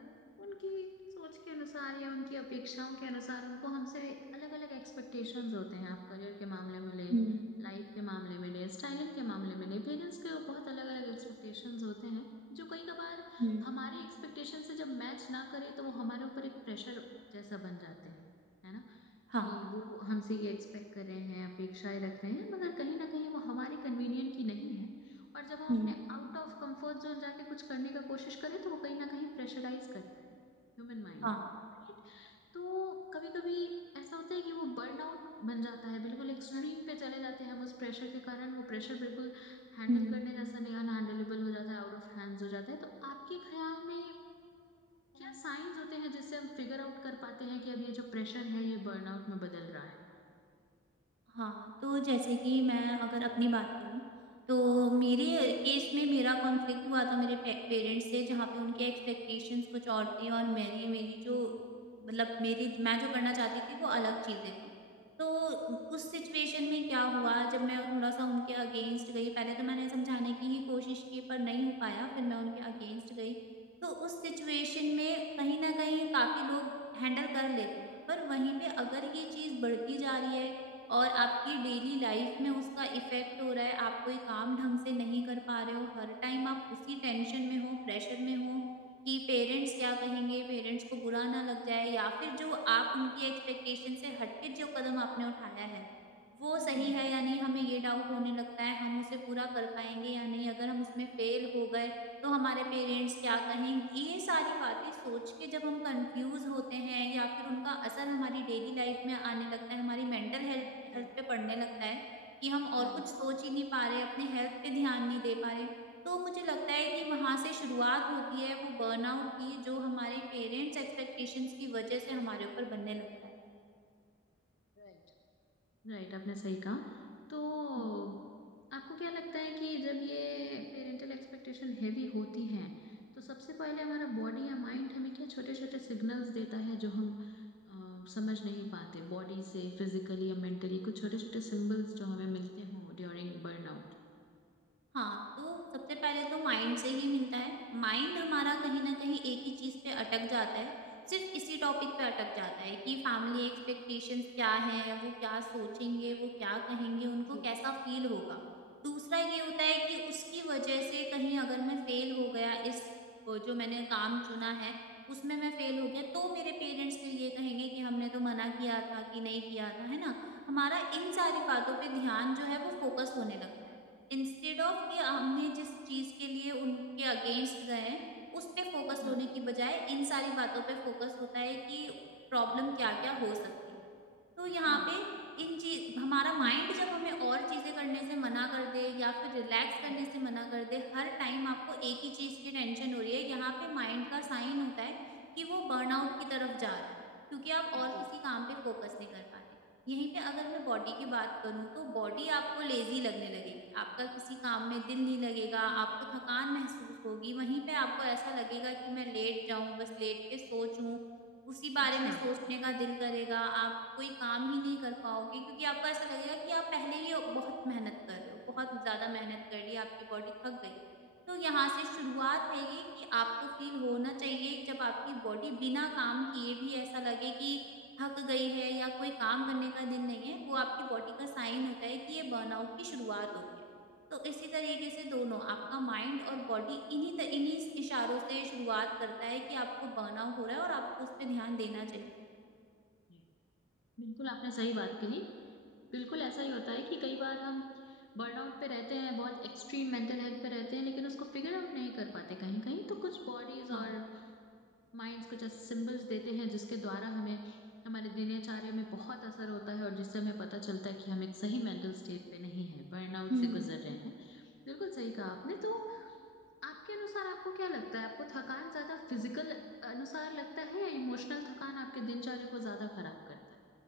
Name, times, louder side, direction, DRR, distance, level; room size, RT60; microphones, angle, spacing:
voice 1, 0.4-0.9 1.2-7.2 7.6-18.2 18.6-19.0 19.4-30.2 30.8-31.5 31.8-44.1 45.1-49.9 96.5-96.9 110.9-111.1 112.8-113.0 124.8-125.0 125.8-127.0 127.3-128.2 128.7-143.8 156.0-156.2 157.3-157.4 178.9-179.1 184.7-184.8 197.9-198.0 211.8-212.2 243.1-243.2 244.0-245.2 245.9-254.2 254.9-266.2 266.6-273.6, left 1 dB, 75° left, 5 dB, 1.2 m, -40 dB
voice 2, 7.1-7.5 13.4-13.7 19.3-19.6 25.7-26.0 31.2-31.5 39.9-40.2 51.3-54.0 54.5-61.5 62.0-64.7 65.2-73.3 73.8-80.5 80.9-86.6 86.9-88.6 89.1-95.9 96.4-101.9 102.2-112.0 112.4-115.7 116.0-123.3 127.8-127.9 144.9-145.6 145.9-150.7 151.1-158.4 158.8-162.8 163.3-164.7 165.1-170.1 170.5-173.8 174.1-178.0 178.3-181.9 182.3-183.4 183.7-183.9 184.4-185.0 185.4-194.9 195.4-196.9 197.3-199.4 199.9-211.0 211.5-213.7 214.0-220.8 221.3-227.6 228.0-233.5 234.1-242.2 253.7-253.9 263.3-263.7, right 2 dB, 65° right, 4 dB, 1.5 m, -35 dB
21.5 x 19.0 x 8.7 m, 2.2 s
head